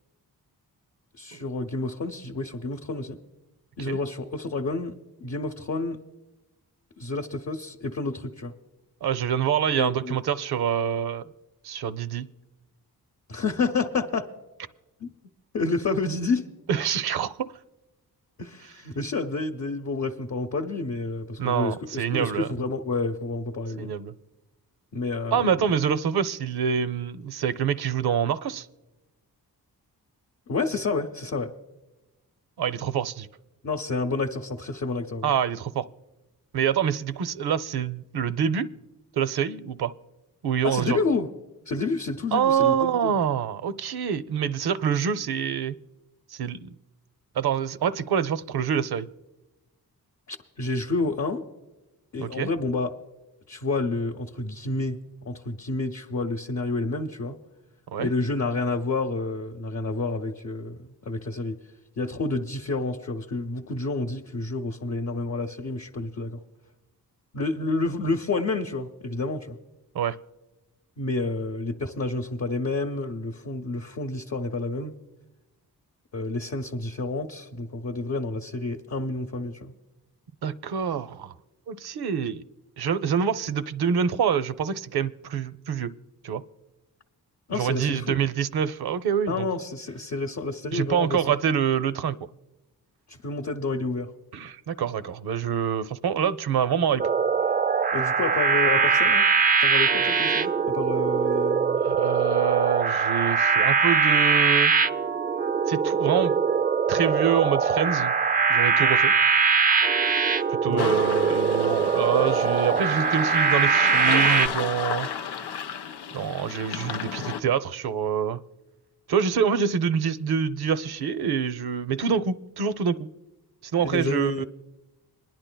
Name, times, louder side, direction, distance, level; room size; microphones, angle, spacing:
voice 1, 1.1-3.2 3.8-4.9 5.2-6.0 7.0-8.5 9.7-10.2 13.3-14.3 15.0-15.1 15.5-16.5 18.4-23.9 24.9-25.5 30.5-31.5 33.6-35.3 40.6-41.3 41.7-43.1 50.3-51.4 52.1-52.9 53.5-57.4 58.0-61.6 62.0-66.4 67.3-69.6 71.0-75.0 76.1-79.7 87.5-88.2 89.3-91.3 93.1-94.1 97.9-99.3 99.6-101.8 110.6-111.0 123.8-124.4, left 3 dB, 45° left, 0.7 m, -29 dB
voice 2, 9.0-11.2 11.6-12.3 16.7-17.5 21.4-22.5 23.8-24.1 25.3-28.7 32.6-33.3 35.2-35.8 36.5-38.7 39.2-39.9 40.4-41.0 42.3-45.7 46.3-46.7 47.4-49.1 52.2-52.5 57.9-58.1 69.9-70.2 80.4-81.3 81.7-82.4 82.8-85.9 86.2-86.4 87.5-89.5 90.7-92.2 94.3-97.0 101.8-104.7 105.7-106.4 106.9-108.1 108.5-109.1 110.5-115.1 116.1-118.4 119.1-123.1 123.7-124.4, right 7 dB, 75° right, 0.6 m, -26 dB
sound 1, 97.0-114.5, right 5 dB, 25° right, 0.3 m, -22 dB
sound 2, 110.8-117.4, left 7 dB, 90° left, 0.5 m, -33 dB
27.0 x 10.5 x 2.2 m
cardioid pair, 60°, 39 cm